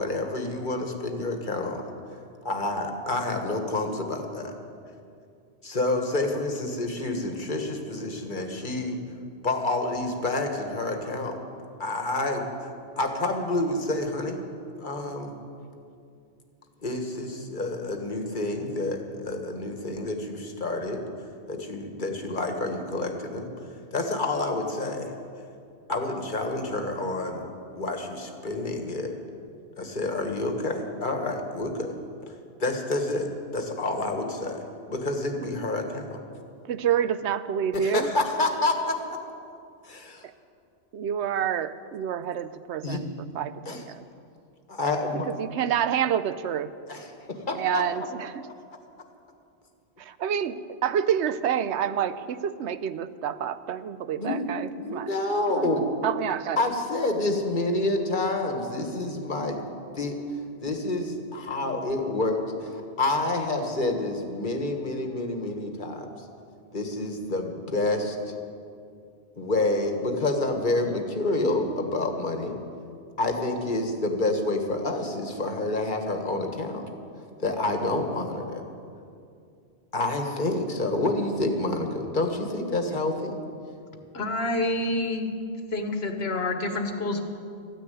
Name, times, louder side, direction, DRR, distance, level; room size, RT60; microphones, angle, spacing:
voice 1, 0.0-1.9 2.5-4.5 5.6-9.0 9.4-11.4 11.8-12.7 13.0-14.4 14.8-15.3 16.8-21.0 21.5-23.5 23.9-25.1 25.9-27.5 27.7-29.1 29.8-32.0 32.6-36.2 37.7-39.0 39.9-40.2 42.8-43.0 43.7-43.8 44.7-45.3 46.9-47.1 47.5-47.8 54.2-54.5 54.8-55.9 56.6-59.6 59.9-60.2 60.6-66.1 66.7-68.3 69.4-72.6 73.2-76.8 77.4-78.6 79.9-83.4, left 2 dB, 45° left, 4 dB, 1.6 m, -28 dB
voice 2, 36.7-38.1 40.9-43.1 43.3-44.0 45.4-46.7 47.5-48.3 50.1-55.1 55.5-55.6 56.0-56.6, right 9 dB, 75° right, 13 dB, 0.9 m, -28 dB
voice 3, 84.1-85.3 85.7-87.2, left 2 dB, 65° left, 6 dB, 1.5 m, -27 dB
14.0 x 10.0 x 9.1 m, 2.5 s
omnidirectional pair, 1.2 m